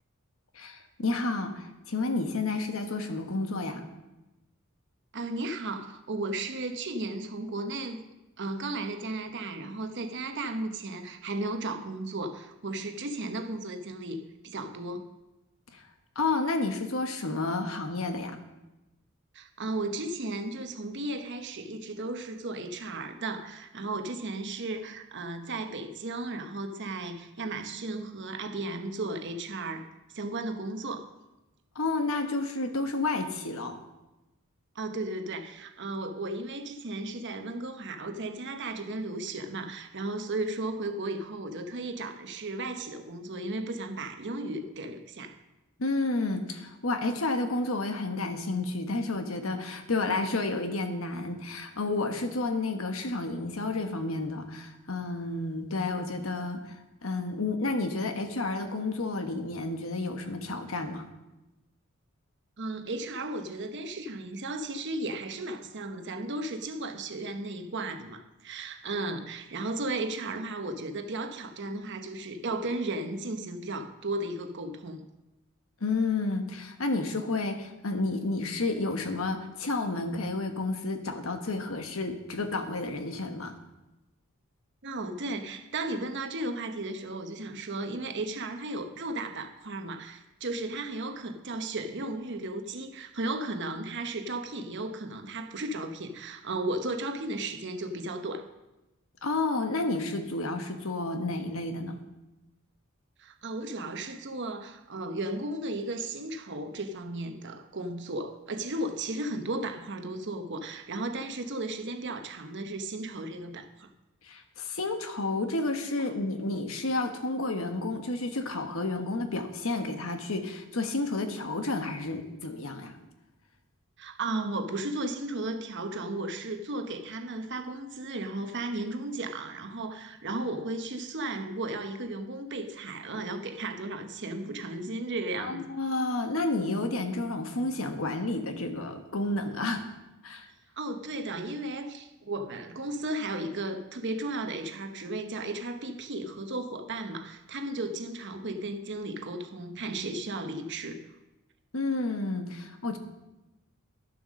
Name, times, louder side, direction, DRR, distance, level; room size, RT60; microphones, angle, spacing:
voice 1, 0.5-3.8 15.7-15.8 16.1-18.4 31.7-33.8 45.8-61.0 75.8-83.5 99.2-101.9 114.2-123.0 135.4-139.8 140.2-140.5 151.7-153.0, left 2 dB, 70° left, 7 dB, 1.2 m, -31 dB
voice 2, 5.1-8.0 8.4-15.1 19.3-29.9 30.1-31.0 34.7-45.4 62.6-75.0 84.8-98.5 103.2-113.9 116.0-116.1 124.0-135.6 140.8-151.0, right 2 dB, 55° right, 7 dB, 1.0 m, -35 dB
11.0 x 7.3 x 6.4 m, 0.99 s
head